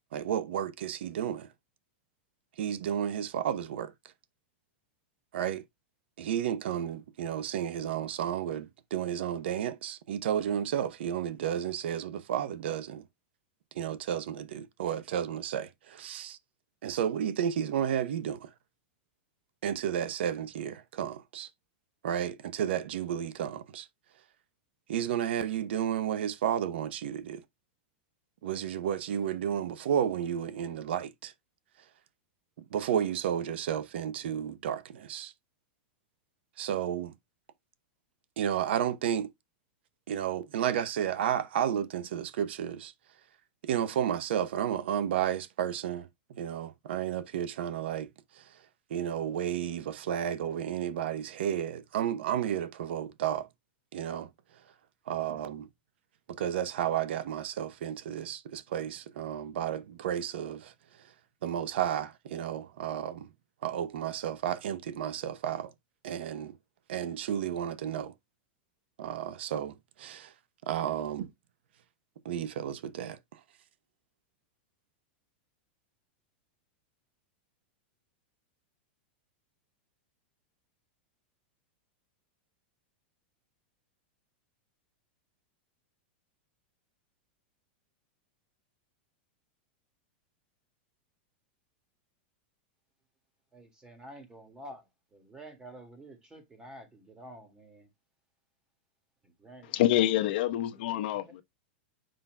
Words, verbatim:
Like, what work is he doing? He's doing his father's work, right? He didn't come, you know, singing his own song or doing his own dance. He told you himself. He only does and says what the Father does and, you know, tells him to do or tells him to say. And so what do you think he's going to have you doing until that seventh year comes, right? Until that Jubilee comes. He's going to have you doing what his Father wants you to do, which is what you were doing before when you were in the light, before you sold yourself into darkness. So, you know, I don't think, you know, and like I said, I, I looked into the scriptures, you know, for myself, and I'm an unbiased person. You know, I ain't up here trying to like, you know, wave a flag over anybody's head. I'm I'm here to provoke thought, you know, um, because that's how I got myself into this this place, um, by the grace of the Most High. You know, um, I opened myself, I emptied myself out, and and truly wanted to know. Uh, so, um, leave fellas with that. Hey, saying I ain't gonna lie. The Grant got over there tripping. I had to get on, man. The Grant, Yeah, yeah, the elder was going off, man.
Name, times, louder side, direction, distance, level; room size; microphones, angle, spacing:
voice 1, 0.1-1.5 2.6-3.9 5.3-5.6 6.2-13.0 13.8-16.4 16.8-18.5 19.6-21.5 22.0-23.9 24.9-27.4 28.4-31.3 32.7-35.3 36.6-37.1 38.4-39.3 40.1-42.9 43.6-46.1 46.4-48.1 48.9-53.5 53.9-54.3 55.1-55.7 56.4-60.7 61.4-63.3 63.6-65.7 66.0-66.6 66.9-68.1 69.0-70.3 70.7-71.3 72.2-73.2, right 9 dB, 75° right, 0.8 m, -32 dB
voice 2, 93.5-97.9 99.2-99.8 100.3-100.4 100.7-101.3, right 1 dB, 10° right, 2.0 m, -50 dB
voice 3, 99.7-101.4, left 13 dB, 60° left, 0.9 m, -26 dB
7.7 x 5.6 x 2.2 m
supercardioid pair, 155°, 6 cm